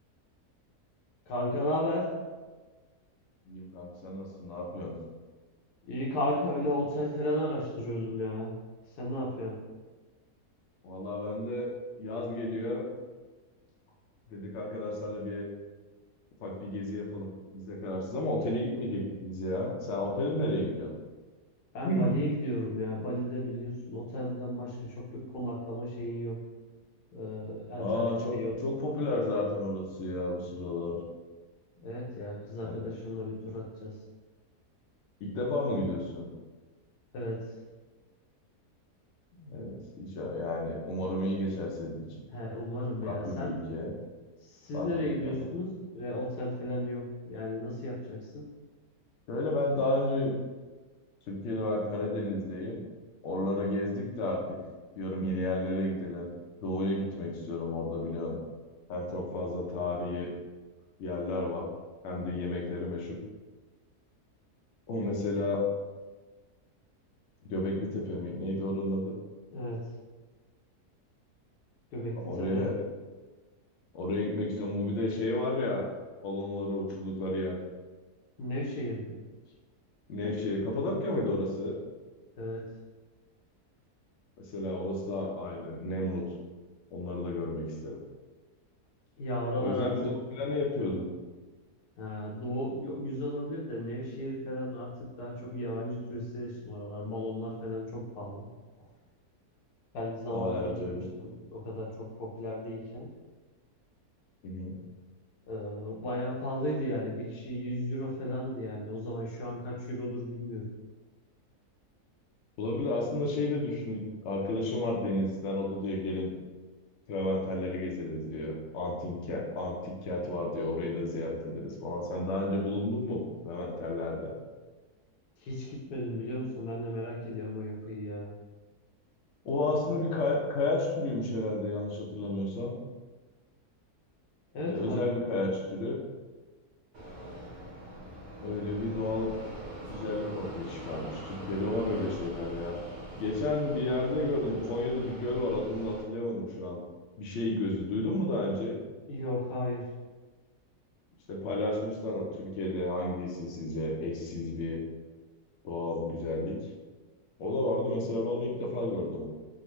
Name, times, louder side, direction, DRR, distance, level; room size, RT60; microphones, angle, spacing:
voice 1, 1.3-2.1 5.8-8.5 9.0-9.6 21.7-26.4 27.1-28.6 31.8-33.9 37.1-37.5 42.3-43.6 44.4-45.7 45.9-48.4 69.5-69.9 71.9-72.7 78.4-79.2 82.4-82.7 89.2-90.1 92.0-98.5 99.9-103.1 105.5-110.7 125.4-128.3 134.5-135.1 149.1-149.9, left 1 dB, 80° left, -3 dB, 1.3 m, -34 dB
voice 2, 3.5-5.0 10.8-11.7 12.0-12.8 14.3-15.5 16.4-20.9 21.8-22.2 27.8-31.0 32.6-32.8 35.2-36.3 39.3-42.2 43.0-43.9 44.7-45.3 49.3-50.3 51.3-52.8 53.2-54.6 55.0-56.3 56.6-58.3 58.9-60.3 61.0-61.7 62.0-63.2 64.9-65.6 67.4-69.1 72.2-72.7 73.9-75.9 76.2-77.6 80.1-81.8 84.4-86.3 86.9-88.0 89.5-91.0 100.3-101.1 104.4-104.7 112.6-116.3 117.1-124.3 129.4-132.7 134.7-136.0 138.4-139.3 139.9-142.8 143.1-146.8 147.2-148.8 151.3-154.8 155.6-156.6 157.4-159.3, left 1 dB, 65° left, -1 dB, 0.8 m, -32 dB
Fixed-wing aircraft airplane, 136.9-146.0, right 1 dB, 65° right, 1.4 m, -43 dB
3.8 x 2.1 x 3.0 m, 1.3 s
omnidirectional pair, 1.7 m